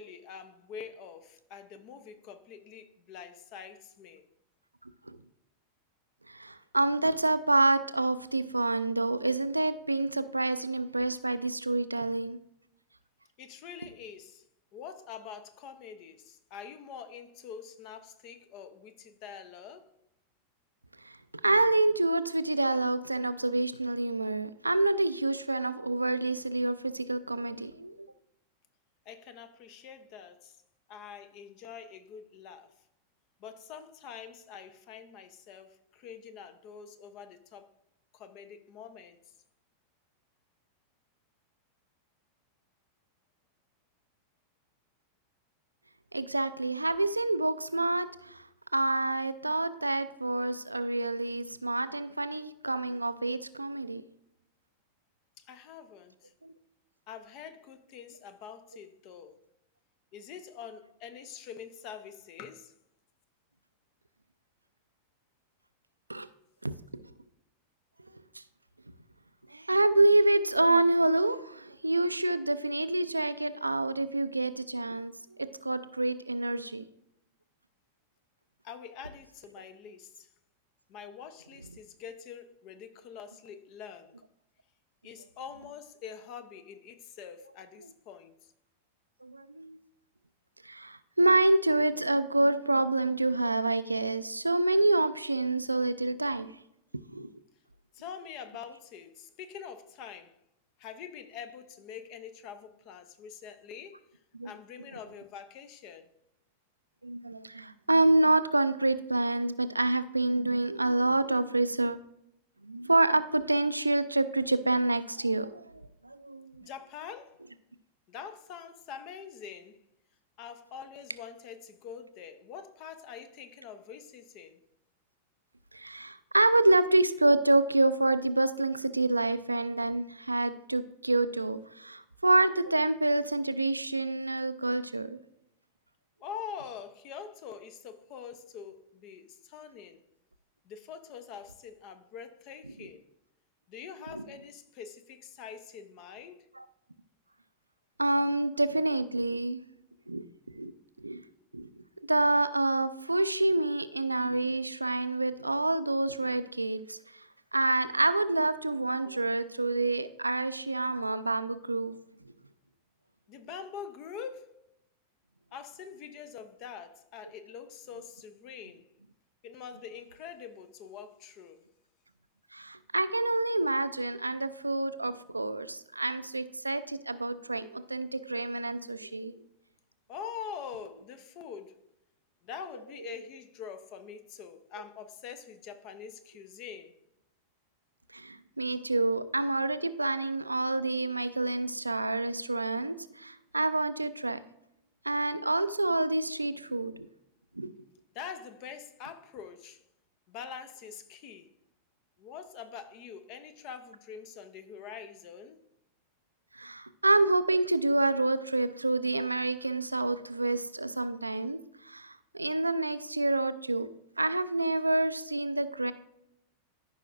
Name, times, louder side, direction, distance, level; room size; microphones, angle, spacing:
voice 1, 0.0-4.3 13.4-14.4 14.7-19.9 29.1-30.6 30.9-32.7 33.4-37.7 38.1-39.2 55.4-56.3 57.1-59.4 60.1-62.7 78.6-80.3 80.9-84.2 85.0-88.3 97.9-100.4 100.8-104.1 104.4-106.1 116.6-117.4 118.1-119.8 120.4-124.6 136.2-140.0 140.6-143.0 143.7-146.5 163.3-164.6 165.5-168.9 169.4-171.6 180.1-181.8 182.4-187.0 198.1-199.8 200.3-201.5 202.2-205.6, left 7 dB, 40° left, 0.8 m, -45 dB
voice 2, 6.3-12.4 21.4-27.9 46.1-48.4 48.7-54.0 56.4-56.5 66.1-66.3 66.6-66.8 69.5-75.1 75.4-76.8 89.2-89.8 90.6-96.5 97.1-97.3 104.3-104.5 107.0-112.0 112.6-115.6 116.0-116.7 125.7-135.2 144.1-144.2 146.6-146.7 148.0-149.6 150.1-150.3 150.5-150.7 151.0-151.2 151.5-151.7 152.1-157.0 157.5-162.0 172.5-179.3 188.1-194.4 195.0-196.9 197.6-197.7 206.5-211.6 211.8-213.9 214.2-215.9, right 2 dB, 85° right, 0.4 m, -27 dB
14.0 x 5.6 x 2.5 m
figure-of-eight pair, 90°, 0 cm